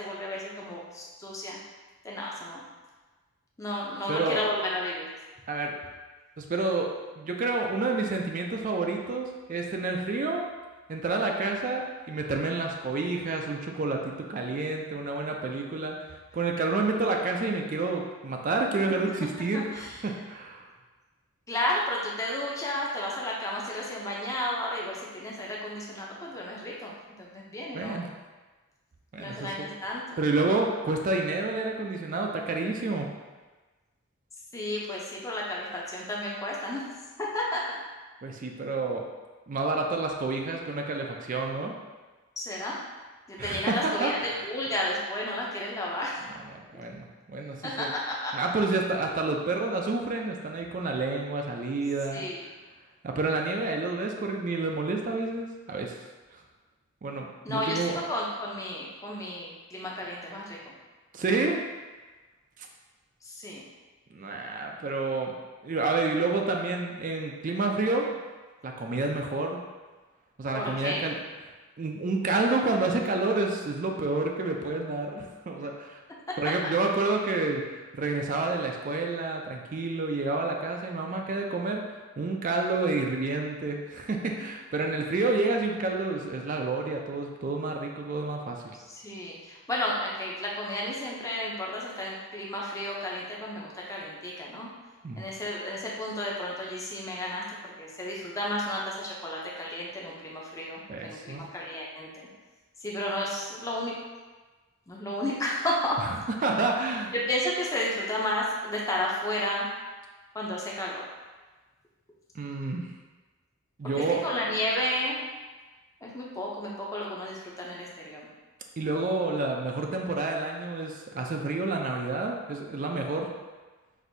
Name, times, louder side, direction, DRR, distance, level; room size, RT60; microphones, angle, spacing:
voice 1, 0.0-1.6 2.0-2.6 3.6-5.1 19.5-20.1 21.5-28.0 29.2-30.2 34.5-36.9 37.2-37.8 42.4-42.8 43.3-46.2 46.7-46.8 47.6-48.4 52.1-52.4 57.4-60.6 63.2-63.6 70.5-71.0 76.3-76.5 88.7-94.7 95.2-102.3 102.8-103.9 104.9-106.0 107.1-109.7 110.3-111.0 114.2-115.2 116.0-118.2, left 1 dB, 15° left, -3 dB, 0.6 m, -32 dB
voice 2, 4.1-4.4 5.5-5.8 6.4-6.9 7.2-10.5 10.9-16.0 16.3-20.6 27.7-28.1 29.1-29.5 30.2-33.1 38.2-39.1 39.5-41.7 43.4-44.5 46.5-47.9 48.3-52.2 53.0-56.0 57.0-57.9 61.1-61.6 64.1-65.4 65.6-68.2 68.6-69.6 70.4-71.2 71.8-76.0 76.4-77.6 77.9-81.8 82.2-88.6 95.0-95.2 100.9-101.5 106.4-107.1 112.4-112.9 113.8-114.2 118.8-123.3, right 3 dB, 40° right, 2 dB, 0.4 m, -29 dB
6.0 x 2.6 x 2.6 m, 1.3 s
head